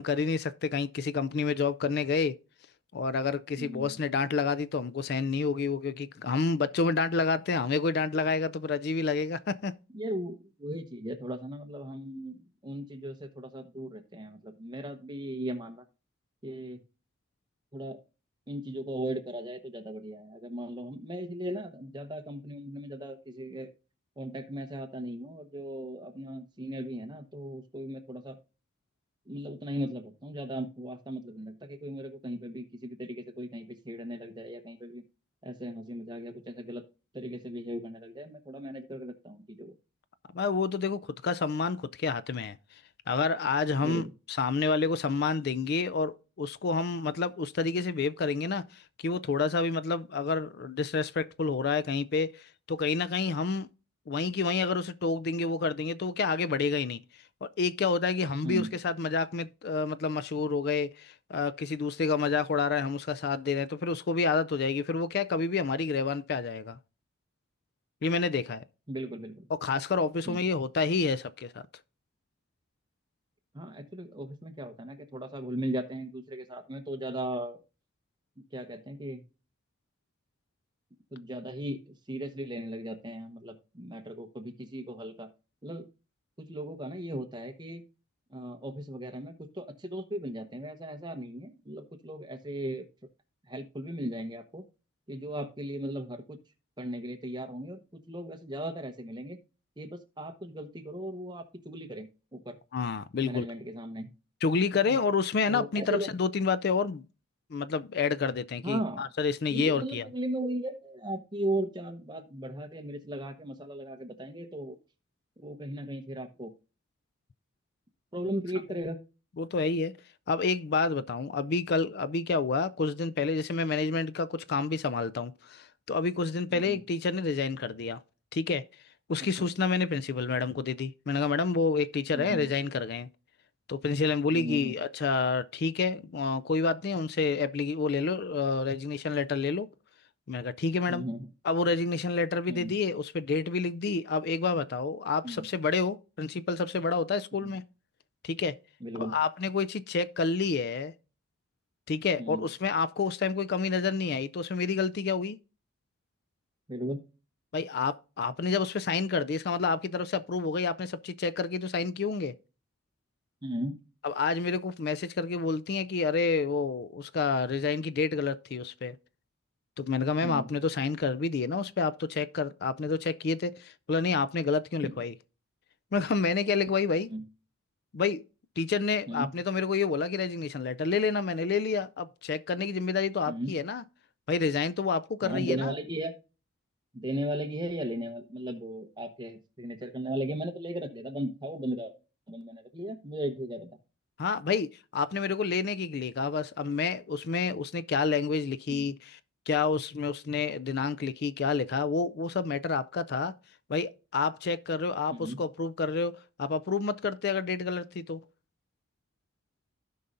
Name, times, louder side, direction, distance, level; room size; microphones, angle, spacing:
voice 1, 0.0-2.4 2.9-9.7 40.3-42.6 43.1-53.7 54.1-57.0 57.4-66.8 68.0-68.6 69.5-71.6 102.7-103.5 104.4-107.0 107.5-110.1 119.4-119.9 120.3-128.0 128.3-128.6 129.1-133.1 133.7-139.7 140.3-141.0 141.4-147.6 148.2-148.6 148.9-150.9 151.9-155.4 157.5-162.3 164.0-169.0 169.8-175.1 175.9-177.1 177.9-178.2 178.6-183.8 184.3-185.7 194.2-194.7 194.9-199.2 199.5-203.3 203.7-206.1 206.4-208.2, left 4 dB, 50° left, 0.4 m, -29 dB
voice 2, 3.6-3.9 9.9-15.8 16.4-16.8 17.7-18.0 18.5-23.7 24.2-28.4 29.3-35.0 35.4-36.8 37.1-39.8 43.8-44.1 58.4-58.7 68.9-69.5 70.3-70.4 73.5-77.6 78.5-79.2 81.1-85.3 85.6-85.9 86.4-87.9 88.3-92.9 93.5-94.7 95.1-96.4 96.8-99.4 99.8-102.6 103.2-104.1 104.9-105.0 105.5-106.1 108.6-109.1 109.5-114.8 115.4-116.5 118.1-119.0 126.5-126.8 129.4-129.5 132.1-132.5 134.3-134.8 140.9-141.3 142.5-142.7 145.2-145.5 147.4-147.5 148.8-149.1 152.2-152.4 156.7-157.0 163.4-163.8 170.2-170.5 174.8-174.9 177.1-177.2 179.1-179.3 183.3-183.5 185.2-186.2 186.9-191.9 192.3-193.7 198.7-198.9 205.1-205.4, right 1 dB, 20° right, 1.0 m, -37 dB
16.0 x 5.5 x 2.5 m
head